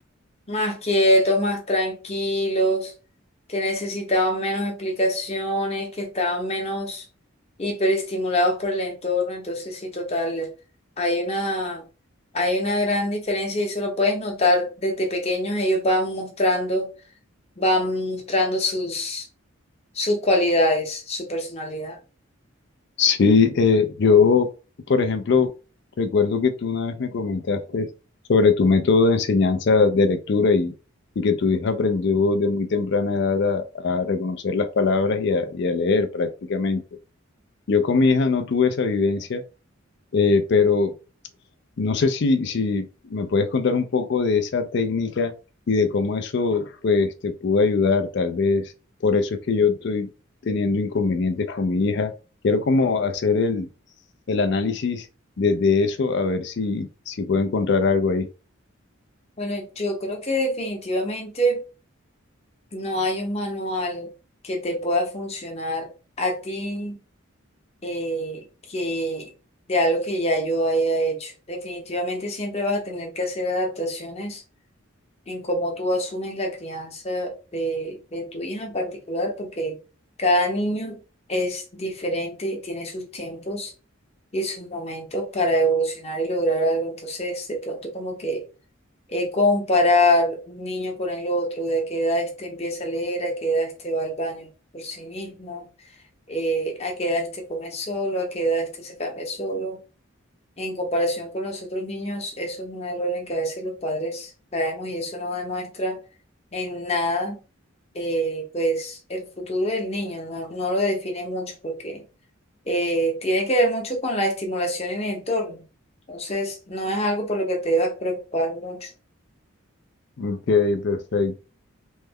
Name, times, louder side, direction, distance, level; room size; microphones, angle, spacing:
voice 1, 0.5-2.9 3.5-7.0 7.6-10.5 11.0-11.8 12.3-16.9 17.6-19.3 19.9-22.0 59.4-61.6 62.7-64.1 64.4-65.9 66.2-67.0 67.8-69.3 69.7-74.4 75.3-79.8 80.2-81.0 81.3-83.7 84.3-88.4 89.1-95.7 96.3-99.8 100.6-106.0 106.5-107.4 107.9-112.0 112.7-115.6 116.1-118.9, equal, 30° left, 0.8 m, -25 dB
voice 2, 23.0-24.5 24.9-25.5 26.0-27.9 28.3-30.7 31.2-36.8 37.7-39.4 40.1-40.9 41.8-45.3 45.7-48.7 49.0-50.1 50.4-52.1 52.4-53.7 54.3-55.1 55.4-58.3 120.2-121.4, left 4 dB, 55° left, 0.4 m, -21 dB
3.1 x 2.1 x 3.5 m
head